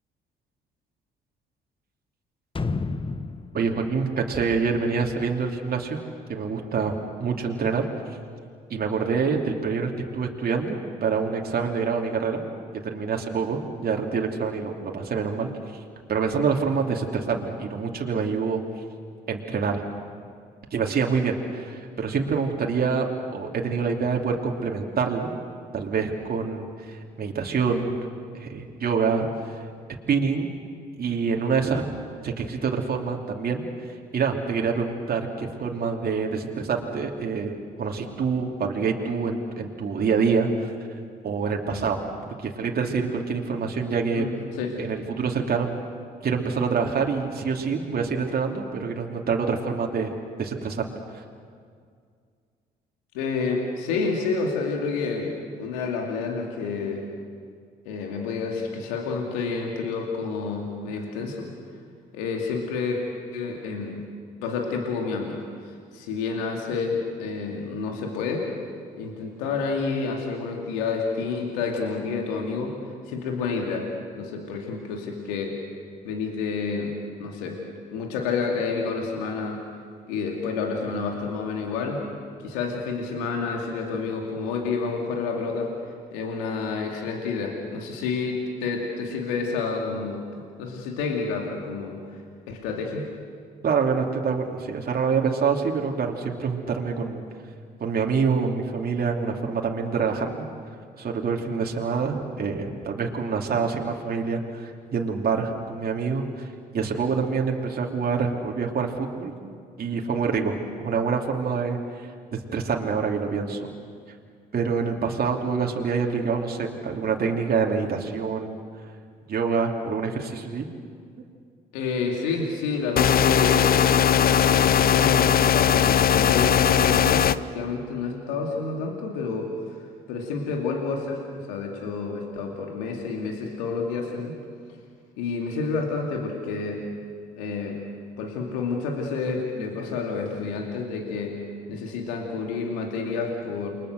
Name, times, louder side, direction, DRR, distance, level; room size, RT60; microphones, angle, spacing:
sound 1, 2.6-5.4 5.7-5.8, left 3 dB, 25° left, 1.3 m, -32 dB
voice 1, 3.5-6.0 6.3-7.9 8.7-12.4 12.7-15.5 16.1-18.8 19.3-19.8 20.7-23.1 23.3-25.3 25.7-28.0 28.3-29.7 30.1-30.5 31.0-31.8 32.2-40.7 41.2-42.0 42.4-44.2 44.8-45.7 46.2-50.1 50.4-50.9 51.1-51.2 93.6-97.2 97.8-100.5 101.0-109.3 109.8-113.7 114.5-118.9 119.3-120.7, right 5 dB, 50° right, 1 dB, 2.9 m, -26 dB
voice 2, 44.2-44.8 53.1-57.0 57.8-61.5 62.1-63.0 63.3-64.0 64.4-68.5 68.9-72.8 73.1-73.9 74.2-75.5 76.0-76.9 77.2-77.6 77.9-79.6 80.1-82.0 82.4-85.7 86.1-92.2 92.5-93.0 121.7-123.8 124.2-129.5 130.1-134.4 135.2-136.8 137.3-137.8 138.2-141.4 141.7-143.7, left 4 dB, 80° left, 1 dB, 2.6 m, -29 dB
sound 2, 123.0-127.3, left 9 dB, 50° left, 0.8 m, -19 dB
29.0 x 23.0 x 6.6 m, 2.1 s
hypercardioid pair, 50°, 20 cm